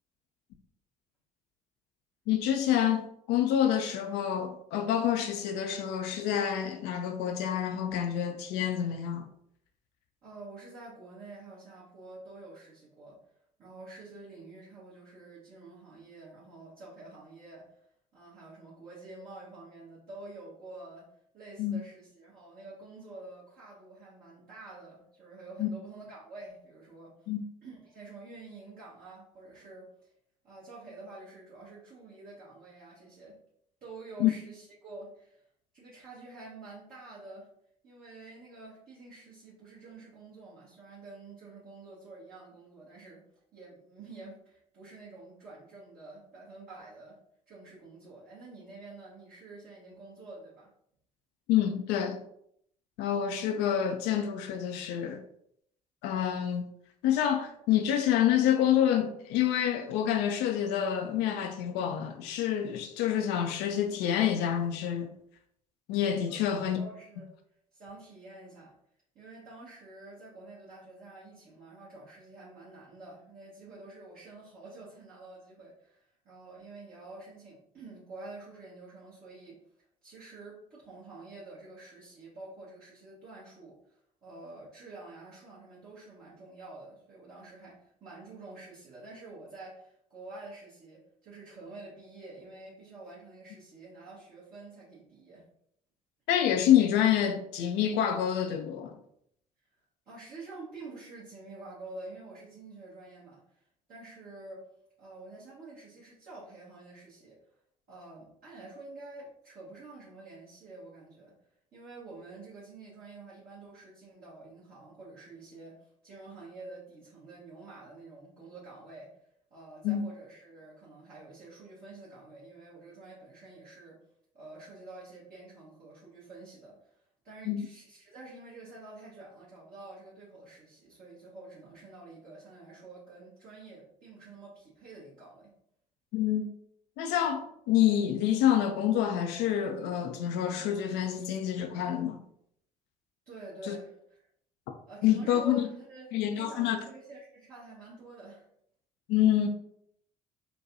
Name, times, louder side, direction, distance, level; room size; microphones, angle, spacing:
voice 1, 2.3-9.3 21.6-21.8 25.6-25.7 27.3-27.4 34.2-34.3 51.5-52.2 53.0-55.2 56.0-56.6 57.0-65.1 65.9-66.8 96.3-98.9 119.8-120.0 127.5-127.7 136.1-136.5 137.0-142.2 143.7-143.8 145.0-145.7 146.1-146.8 149.1-149.5, left 10 dB, 65° left, 0.4 m, -27 dB
voice 2, 10.2-13.2 13.6-17.8 18.1-21.1 21.3-27.3 27.6-30.1 30.4-33.4 33.8-35.4 35.7-37.5 37.8-43.2 43.5-47.2 47.5-50.7 66.3-67.3 67.7-68.7 69.1-79.6 80.0-95.5 100.1-103.6 103.9-104.6 105.0-107.4 107.9-111.3 111.7-119.1 119.5-124.0 124.3-135.5 143.3-144.3 144.9-148.5, right 2 dB, 50° right, 1.3 m, -48 dB
4.0 x 2.2 x 2.6 m
hypercardioid pair, 55°, 19 cm